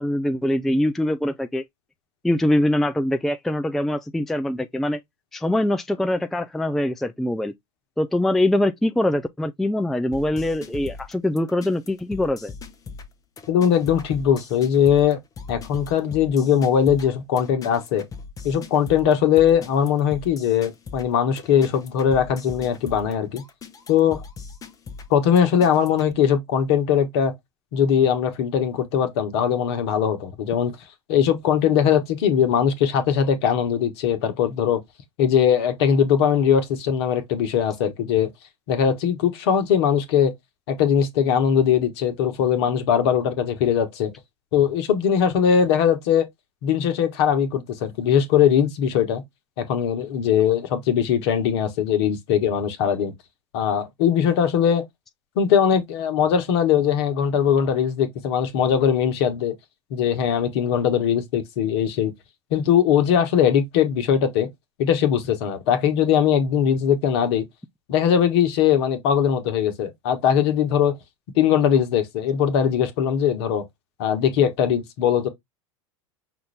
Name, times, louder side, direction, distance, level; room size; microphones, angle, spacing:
voice 1, 0.0-1.6 2.2-5.0 5.3-7.5 8.0-12.5, left 1 dB, ahead, 0.3 m, -23 dB
sound 1, 10.1-26.1, left 5 dB, 20° left, 0.8 m, -40 dB
voice 2, 13.5-15.2 15.5-18.0 18.4-23.4 23.9-24.2 25.1-27.3 27.7-30.7 31.1-34.8 35.2-38.3 38.7-40.3 40.7-44.1 44.5-46.3 46.6-49.2 49.6-53.1 53.5-54.8 55.4-59.5 59.9-62.1 62.5-64.5 64.8-67.4 67.9-70.9 71.4-73.7 74.0-75.3, left 8 dB, 55° left, 1.2 m, -20 dB
5.6 x 2.6 x 3.3 m
figure-of-eight pair, 85°, 16 cm